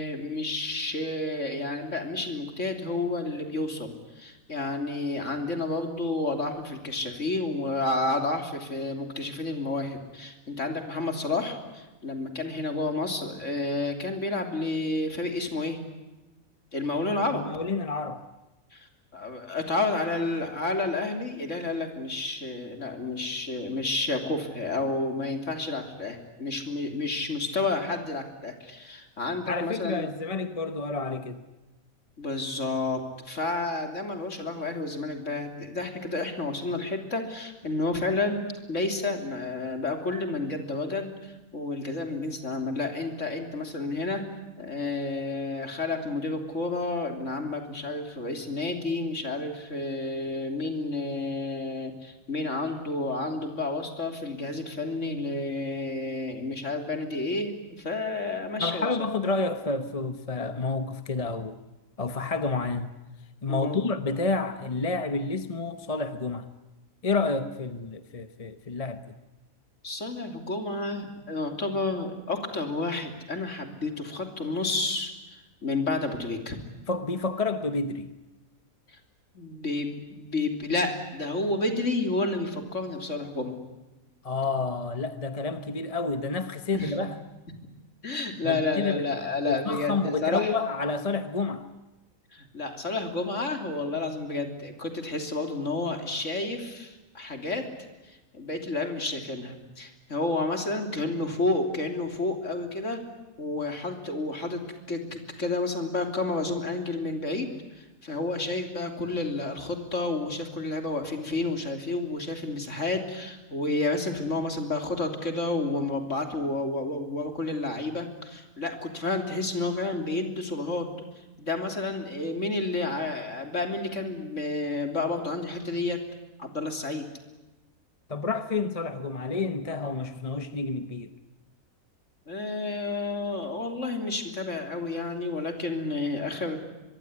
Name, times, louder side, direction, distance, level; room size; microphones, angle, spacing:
voice 1, 0.0-15.8 16.7-17.5 18.7-30.1 32.2-44.3 44.6-58.9 63.5-63.8 69.8-76.6 79.3-83.6 86.7-86.9 87.5-87.6 88.0-90.5 92.3-97.7 98.1-103.0 103.4-121.0 121.4-126.1 126.4-127.1 132.3-136.6, left 2 dB, 55° left, 3.6 m, -30 dB
voice 2, 17.3-18.2 29.5-31.4 58.6-61.6 62.0-62.9 63.4-66.5 67.0-69.0 76.9-78.1 84.2-87.2 88.4-89.0 89.5-91.7 128.1-131.1, left 3 dB, 25° left, 1.1 m, -29 dB
24.0 x 22.0 x 9.8 m
omnidirectional pair, 1.5 m